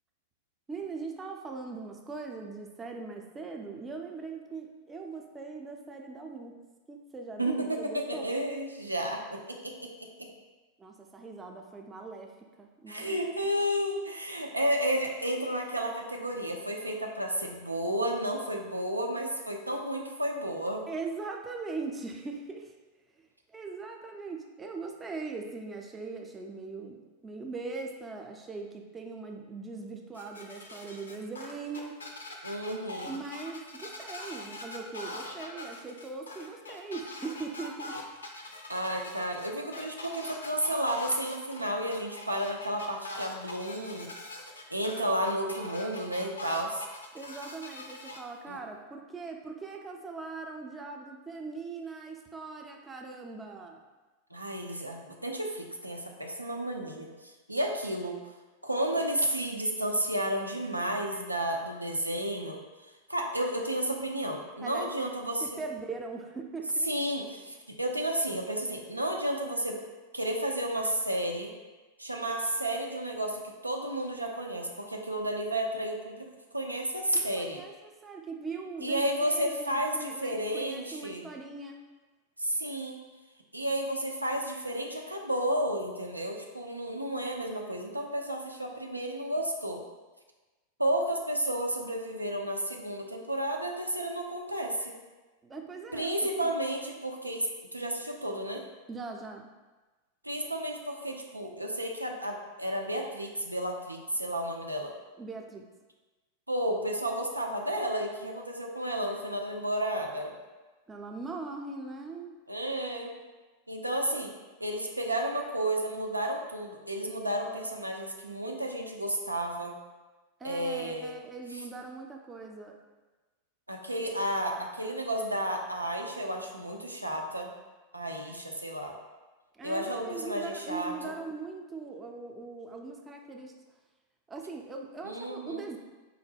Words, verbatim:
Nina, a gente tava falando de umas coisas de série mais cedo e eu lembrei que eu gostei da série da Winx. O que que você já viu? Você gostou? Já. Nossa, essa risada foi maléfica. Maléfica. É, é, entra naquela categoria. Foi feita para ser boa, não foi boa, mas foi tão ruim que foi boa. Exatamente. Exatamente. Eu gostei, assim, achei, achei meio, meio besta, achei que tem uma desvirtuada da história do desenho, Uhum. mas gostei. Vou fazer o quê? Gostei, achei tosco e gostei. Ai, cara, eu fico triste como foi cancelado assim no final e a gente para aquela parte que ela mundo, entra lá no outro mundo, né, e tal. Exatamente, aí você fala, cara, por quê? Por que cancelaram o Diabo? Termina a história, caramba! Ai, exato. O Netflix tem essa péssima mania. E aquilo, como eles se distanciaram demais da, do desenho, tá, eu, eu tenho essa opinião. Não Parece adianta que se você. perderam. Sim, eu tenho assim, eu penso assim, não adianta você querer fazer uma série, chamar a série de um negócio que todo mundo já conhece, porque aquilo dali vai atrair o público que conhece a Que série. conhece a série, que viu o E aí você desenho, faz conhece uma diferente. historinha. Sim. E aí você faz diferente e acabou, entendeu? Tipo, não, não é a mesma coisa. Então a pessoa assistiu a primeira e não gostou. Poucas pessoas sobreviveram na segunda temporada e a terceira não acontece. Depois é, tipo, Principalmente porque. Tu já assistiu todo, né? já, já. Principalmente porque, tipo, eu sei que a, a- era Beatrix, Bellatrix, sei lá o nome dela. Beatrix. Pô, o pessoal gostava dela e o que aconteceu com ela no final da temporada? Ela morre, né? É. Então, assim, eles pegaram uma coisa, mudaram tudo. Eles mudaram personagens que muita gente gostava. É, É, é, eles mudaram muita coisa. aquele, a, aquele negócio da a Aisha eu acho muito chata. A Aisha, sei lá. Eu acho ela É, um eles personagem mudaram, eles mudaram chato. muito o- o- algumas características. Assim, eu, eu achava o Uhum. desenho.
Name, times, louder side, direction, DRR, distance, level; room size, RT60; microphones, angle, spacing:
voice 1, 0.7-6.5 6.9-8.3 10.8-13.2 20.9-22.7 23.5-32.0 33.0-38.0 47.1-53.8 64.6-64.9 65.4-66.9 77.1-81.8 95.4-96.1 96.4-96.5 98.9-99.5 105.2-105.7 110.9-112.4 120.4-122.8 129.5-133.5 134.3-135.8, right 4 dB, 15° right, 2 dB, 0.4 m, -40 dB
voice 2, 7.4-10.3 12.9-20.8 32.4-33.1 38.7-44.1 44.7-46.8 48.5-48.6 54.3-58.2 58.6-65.6 66.9-69.8 70.1-71.5 72.0-77.6 78.8-81.2 82.4-83.0 83.5-89.8 90.8-94.9 95.9-98.6 100.2-104.9 106.5-110.4 112.5-113.1 113.7-114.3 114.6-119.7 120.4-121.1 121.5-121.6 123.7-127.5 127.9-128.9 129.6-131.1 135.0-135.6, right 1 dB, 85° right, 1 dB, 0.4 m, -32 dB
sound 1, 30.1-48.2, left 2 dB, 75° left, 0.4 m, -43 dB
4.4 x 2.1 x 3.3 m, 1.2 s
figure-of-eight pair, 90°, 0 cm